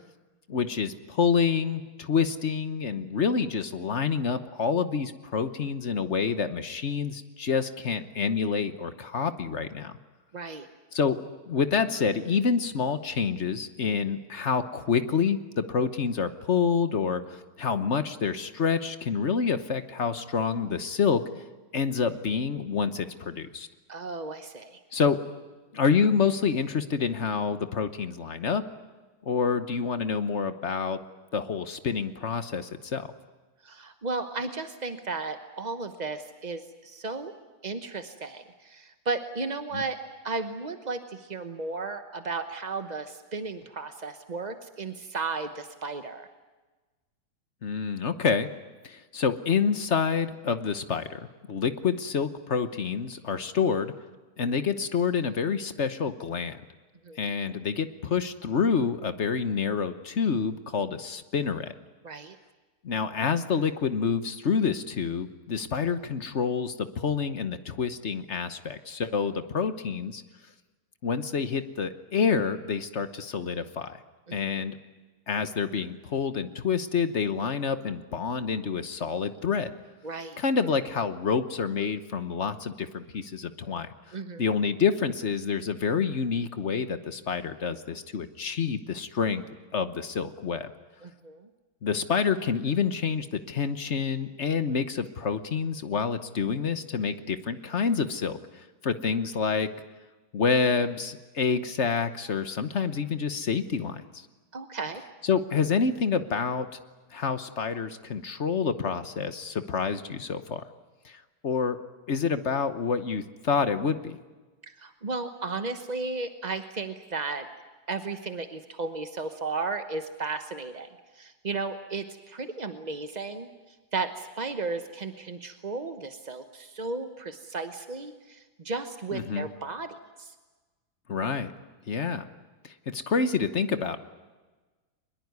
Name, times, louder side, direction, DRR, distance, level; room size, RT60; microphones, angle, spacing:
voice 1, 0.5-10.0 10.9-11.2 11.5-21.2 21.7-23.7 24.9-25.2 25.7-28.6 29.2-31.0 31.3-33.1 39.7-39.8 47.6-48.5 48.8-53.9 54.4-56.6 57.2-61.7 62.8-70.2 71.0-74.0 74.3-74.8 75.3-79.7 80.4-89.4 89.7-90.7 91.8-98.4 98.8-99.7 100.3-104.3 105.2-106.7 107.1-110.6 111.0-111.8 112.1-114.2 129.1-129.5 131.1-131.5 131.9-132.3 132.6-134.0, left 6 dB, 45° left, 11 dB, 1.0 m, -28 dB
voice 2, 10.3-10.7 23.9-24.8 33.6-37.3 37.6-40.0 40.2-46.3 57.0-57.2 62.0-62.4 74.3-74.6 80.0-80.4 84.1-84.4 91.0-91.4 104.5-105.0 114.6-117.5 117.9-120.9 121.1-130.3, right 3 dB, 40° right, 8 dB, 0.6 m, -34 dB
23.0 x 21.5 x 9.5 m, 1.3 s
omnidirectional pair, 2.3 m